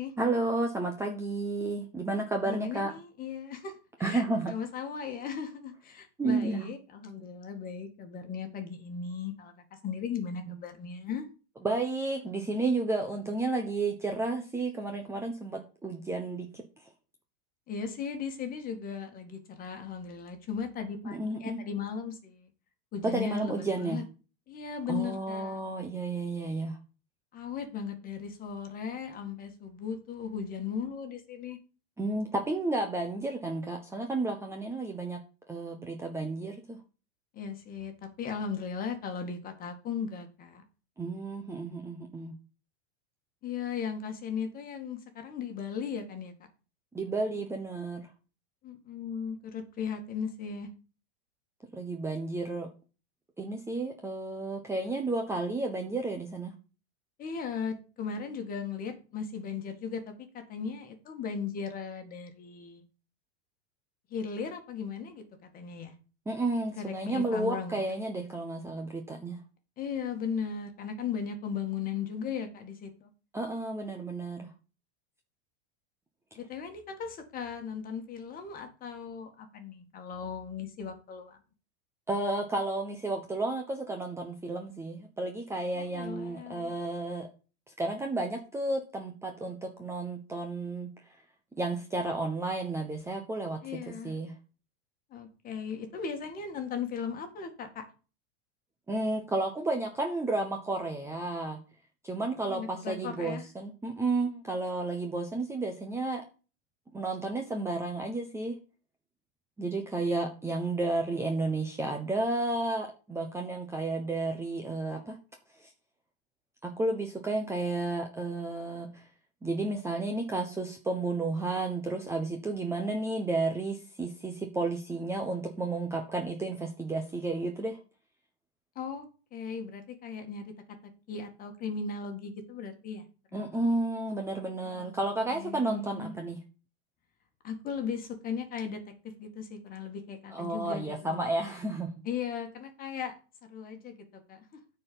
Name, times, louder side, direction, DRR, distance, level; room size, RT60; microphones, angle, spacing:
voice 1, 0.2-2.9 4.0-4.5 6.2-6.7 10.5-10.6 11.6-16.6 21.0-21.6 23.1-24.0 24.9-26.8 32.0-35.2 35.5-36.8 41.0-42.3 46.9-48.1 51.7-52.7 53.4-56.5 66.3-69.4 73.3-74.5 82.1-87.3 87.7-90.9 91.6-93.6 93.9-94.3 98.9-101.6 102.0-106.2 106.9-108.6 109.6-115.2 115.6-115.7 116.6-119.1 119.4-127.8 133.3-136.4 140.3-141.9, right 2 dB, 10° right, 3 dB, 1.0 m, -32 dB
voice 2, 2.4-9.5 9.8-11.3 17.7-22.5 22.9-24.0 24.5-25.6 27.3-31.6 37.3-40.6 43.4-46.3 48.6-50.7 57.2-62.8 64.1-65.9 66.8-67.9 69.8-73.1 76.4-81.4 85.7-86.7 93.6-94.1 95.1-97.8 102.4-103.5 128.8-130.5 131.1-133.0 133.3-133.5 134.6-134.9 135.2-136.1 137.4-138.8 139.2-141.2 142.0-143.1 143.5-144.5, left 6 dB, 25° left, 6 dB, 2.0 m, -37 dB
9.5 x 4.7 x 7.0 m, 0.34 s
supercardioid pair, 150°, 34 cm